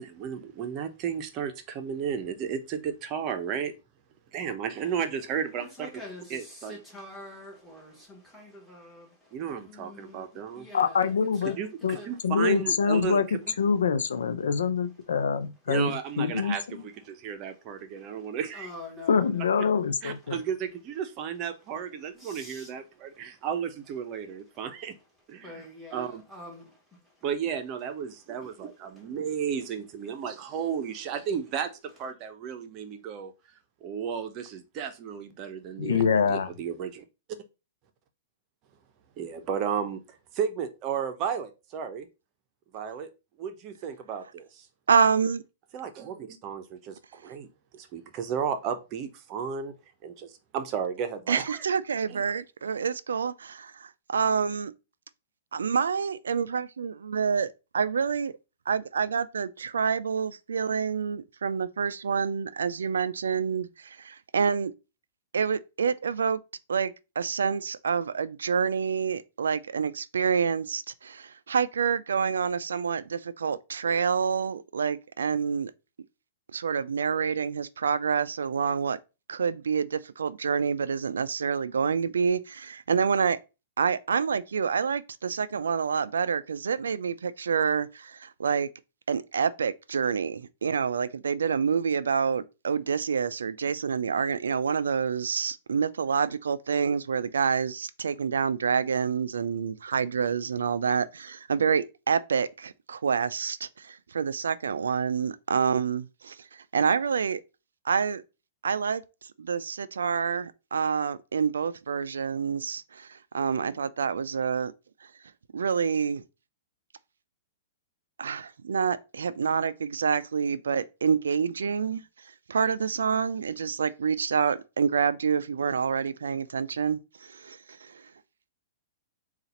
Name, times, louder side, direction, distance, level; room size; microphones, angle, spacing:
voice 1, 0.0-3.7 4.3-5.9 6.3-6.8 9.3-10.7 11.5-13.4 15.7-18.7 20.0-24.9 25.3-25.6 25.9-26.2 27.2-31.7 32.0-33.3 33.8-37.0 39.2-42.1 42.7-43.1 43.4-44.7 45.7-47.5 47.7-49.7 50.0-51.7 52.1-52.2, right 7 dB, 35° right, 0.7 m, -33 dB
voice 2, 5.6-11.1 11.4-11.6 11.9-12.1 17.5-17.6 18.0-19.9 22.2-22.7 24.5-24.6 25.4-27.1 29.0-29.1, left 2 dB, 5° right, 1.7 m, -46 dB
voice 3, 10.7-11.6 11.8-12.0 12.2-13.3 13.6-16.8 19.1-20.4 35.8-36.5, left 6 dB, 85° left, 0.5 m, -25 dB
voice 4, 44.9-45.4 51.3-54.7 55.5-58.3 58.7-64.7 65.3-66.4 66.7-75.7 76.5-79.0 79.3-83.4 83.8-88.7 89.1-106.5 106.7-107.4 107.8-108.2 108.6-109.0 109.4-114.7 115.5-116.2 118.2-122.0 122.5-128.0, right 6 dB, 90° right, 0.3 m, -27 dB
4.0 x 2.4 x 4.1 m
hypercardioid pair, 130°, 0 cm